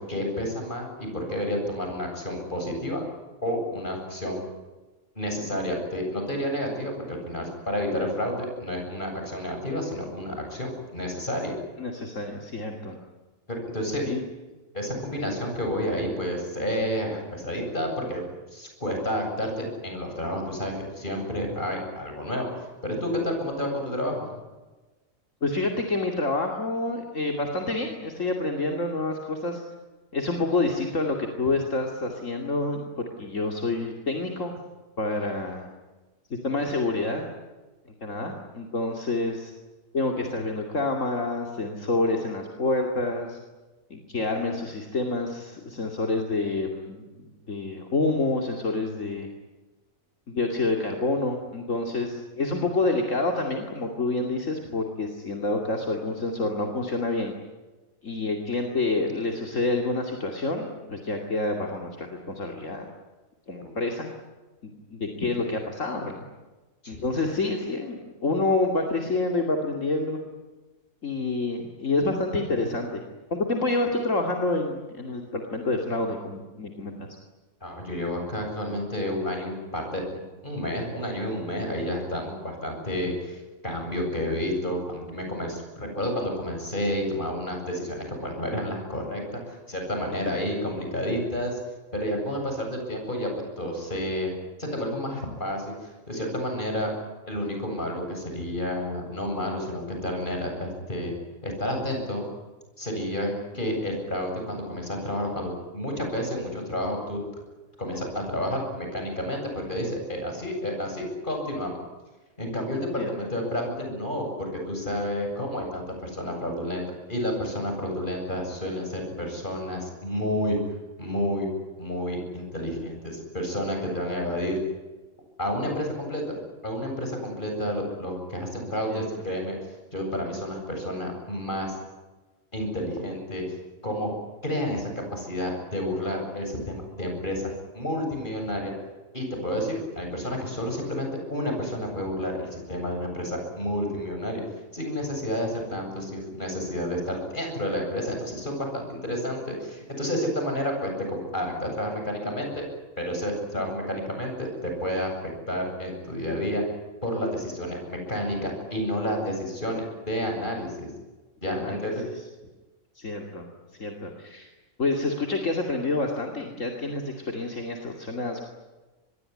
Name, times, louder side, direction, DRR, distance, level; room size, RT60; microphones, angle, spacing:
voice 1, 0.0-3.0 3.4-4.4 5.1-11.5 13.5-14.0 14.7-18.2 18.5-22.5 22.8-24.3 63.6-63.7 66.8-67.1 77.6-91.6 91.9-93.3 93.6-94.3 94.6-96.9 97.3-101.1 101.4-102.3 102.8-103.3 103.5-107.2 107.8-111.8 112.4-120.6 121.0-121.5 121.8-124.6 125.4-129.5 129.9-131.8 132.5-133.4 133.8-134.1 134.4-138.7 139.1-144.4 144.7-152.6 153.0-155.1 155.5-156.6 157.0-160.9 161.4-162.0, equal, 35° left, 2 dB, 8.4 m, -30 dB
voice 2, 11.8-13.0 14.1-14.2 25.4-29.6 30.1-34.5 35.0-35.7 36.3-37.2 38.0-39.5 39.9-43.4 43.9-49.3 50.3-57.3 58.0-62.9 63.5-64.1 64.6-66.2 66.9-70.2 71.0-73.0 73.3-77.2 113.0-113.1 128.9-129.0 145.9-146.3 161.4-161.8 162.9-163.5 163.8-164.5 164.8-168.4, left 2 dB, 65° left, 2 dB, 3.0 m, -28 dB
25.5 x 21.5 x 9.8 m, 1.2 s
omnidirectional pair, 1.4 m